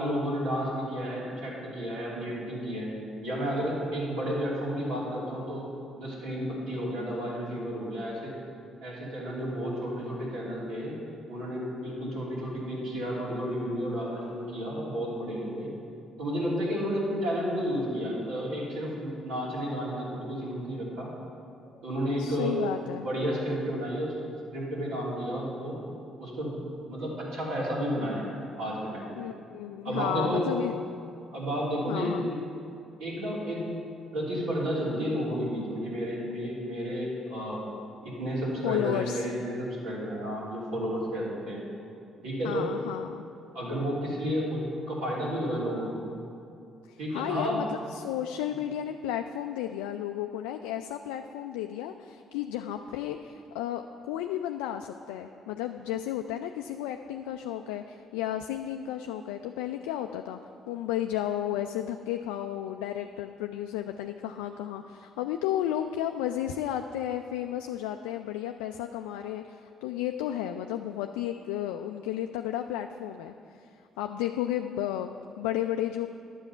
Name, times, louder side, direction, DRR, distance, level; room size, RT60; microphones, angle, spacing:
voice 1, 0.0-2.9 3.2-5.6 6.0-8.3 8.8-11.0 11.3-15.7 16.2-21.1 21.8-22.5 22.9-24.2 24.5-25.8 26.2-26.6 26.9-28.3 28.6-29.1 29.8-30.5 31.3-32.4 33.0-33.6 34.1-37.6 38.0-41.6 42.2-42.7 43.5-46.0 47.0-47.6, equal, 75° right, -8 dB, 2.9 m, -31 dB
voice 2, 22.2-23.1 29.2-30.7 31.9-32.3 38.6-39.3 42.4-43.2 46.9-60.4 60.7-73.3 73.6-73.7 74.0-76.1, left 11 dB, 80° left, 5 dB, 0.3 m, -33 dB
11.0 x 7.0 x 5.6 m, 2.5 s
hypercardioid pair, 50°, 0 cm